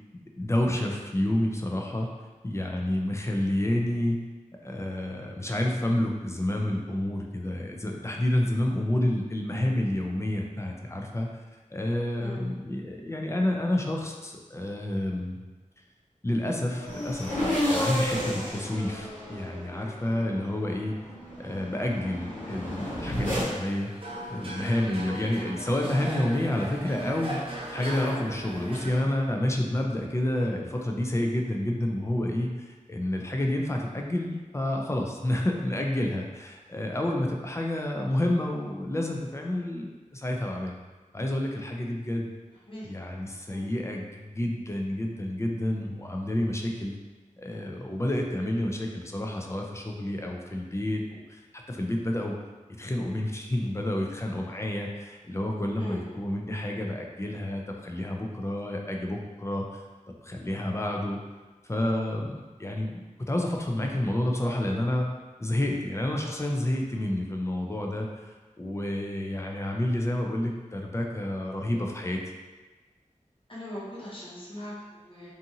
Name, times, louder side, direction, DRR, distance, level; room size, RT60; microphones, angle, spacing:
voice 1, 0.4-2.1 2.4-4.2 4.6-11.3 11.7-15.4 16.2-17.4 17.7-20.9 21.4-23.9 24.3-27.4 27.7-32.5 32.9-40.7 41.1-42.3 42.8-46.9 47.4-51.4 51.7-52.4 52.8-59.7 60.2-61.2 61.7-65.1 65.4-68.1 68.6-72.2, left 1 dB, 20° left, 1 dB, 0.4 m, -29 dB
sound 1, 16.8-23.4, left 1 dB, 80° left, 0.9 m, -32 dB
sound 2, 23.1-29.0, right 1 dB, 45° right, 0.7 m, -38 dB
voice 2, 73.5-75.3, equal, 40° left, -8 dB, 1.0 m, -40 dB
2.7 x 2.4 x 2.7 m, 1.3 s
wide cardioid pair, 55°, 13 cm